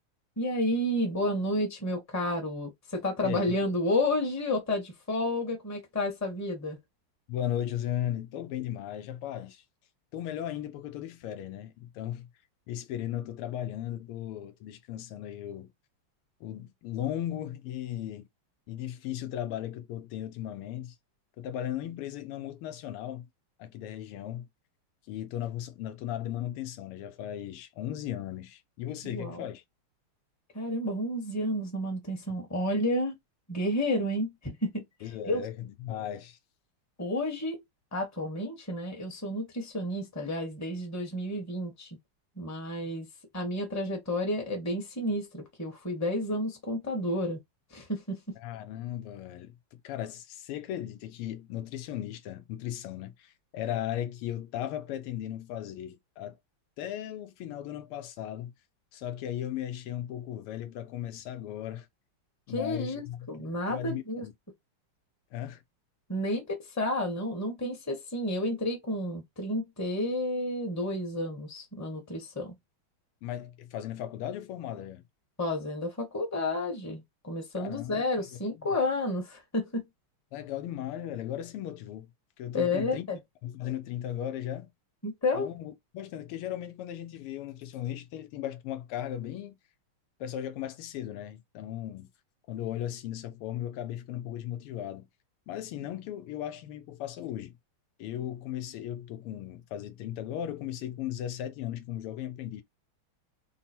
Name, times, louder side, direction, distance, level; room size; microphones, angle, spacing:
voice 1, 0.4-6.8 29.0-29.4 30.5-33.1 33.5-34.8 35.2-35.4 37.0-37.6 37.9-41.9 42.4-43.1 43.3-47.4 47.7-48.2 62.5-64.2 66.1-72.5 75.4-79.8 82.5-83.2 85.0-85.5, left 1 dB, 10° left, 0.9 m, -31 dB
voice 2, 7.3-9.6 10.1-12.3 12.7-15.7 16.4-18.3 18.7-20.9 21.4-23.3 23.6-24.5 25.1-29.6 35.0-36.4 48.4-56.4 56.8-58.5 58.9-61.9 62.5-64.3 65.3-65.6 73.2-75.0 77.6-78.0 78.6-78.7 80.3-82.1 82.4-83.1 83.4-84.7 85.3-89.6 90.2-92.1 92.5-95.1 95.5-97.6 98.0-102.6, left 11 dB, 90° left, 1.6 m, -36 dB
3.9 x 2.1 x 4.3 m
omnidirectional pair, 2.4 m